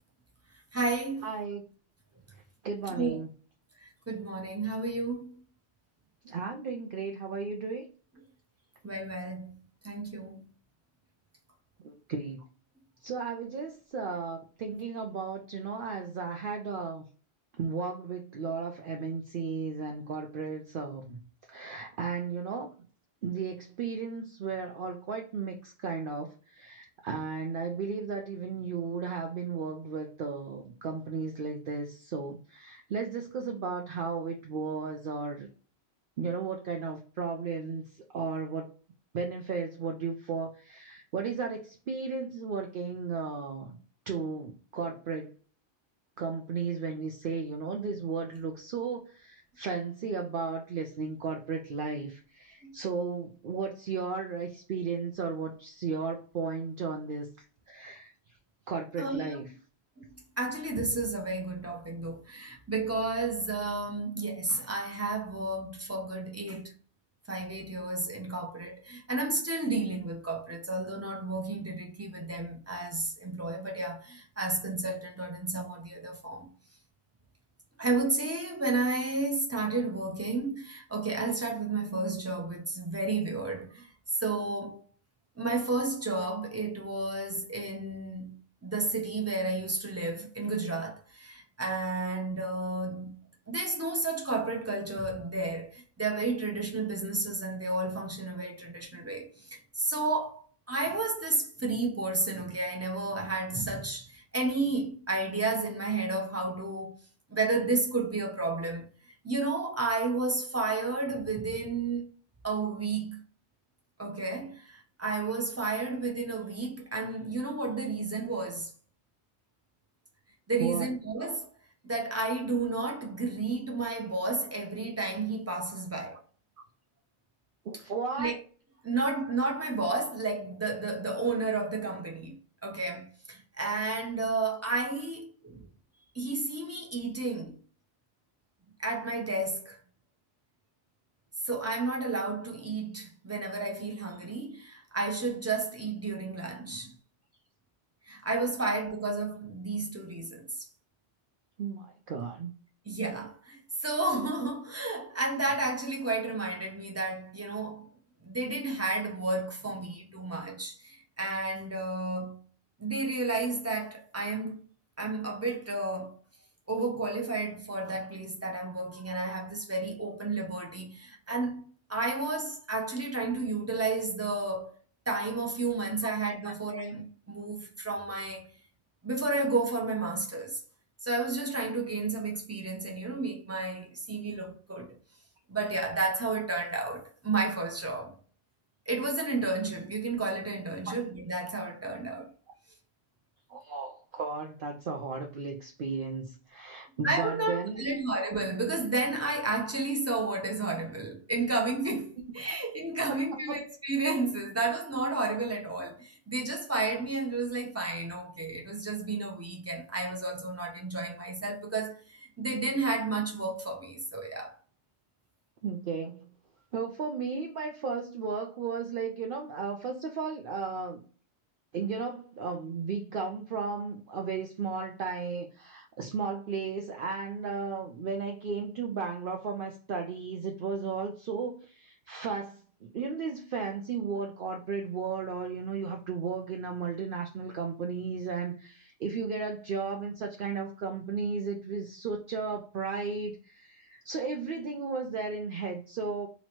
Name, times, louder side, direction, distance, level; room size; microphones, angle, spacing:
voice 1, 0.7-1.3 2.9-3.2 3.8-5.4 8.8-10.4 52.6-52.7 59.0-59.4 60.4-66.7 67.3-76.5 77.8-83.9 84.2-84.8 85.4-100.4 100.7-107.0 107.3-108.9 109.2-112.1 112.4-113.2 114.0-118.7 120.5-121.5 121.8-126.2 128.2-128.4 128.8-135.7 136.1-137.6 138.8-139.8 141.4-146.9 148.1-150.7 152.9-157.9 158.2-162.4 162.8-164.6 165.0-166.2 166.7-174.8 175.1-178.5 179.0-180.6 181.0-184.9 185.5-188.1 188.9-192.3 197.0-214.5, right 3 dB, 15° right, 0.7 m, -32 dB
voice 2, 1.2-1.7 2.6-3.3 6.2-7.9 11.8-12.4 13.0-17.0 17.6-21.2 21.5-22.7 23.2-35.5 36.2-38.7 39.1-43.8 44.1-45.3 46.2-57.3 57.7-58.1 58.7-59.5 120.6-120.9 127.7-128.3 151.6-152.5 176.4-176.5 190.9-191.0 193.5-197.9 203.1-203.6 215.6-216.3 216.7-221.0 221.7-246.3, right 5 dB, 60° right, 0.7 m, -35 dB
3.0 x 2.8 x 4.3 m
omnidirectional pair, 1.2 m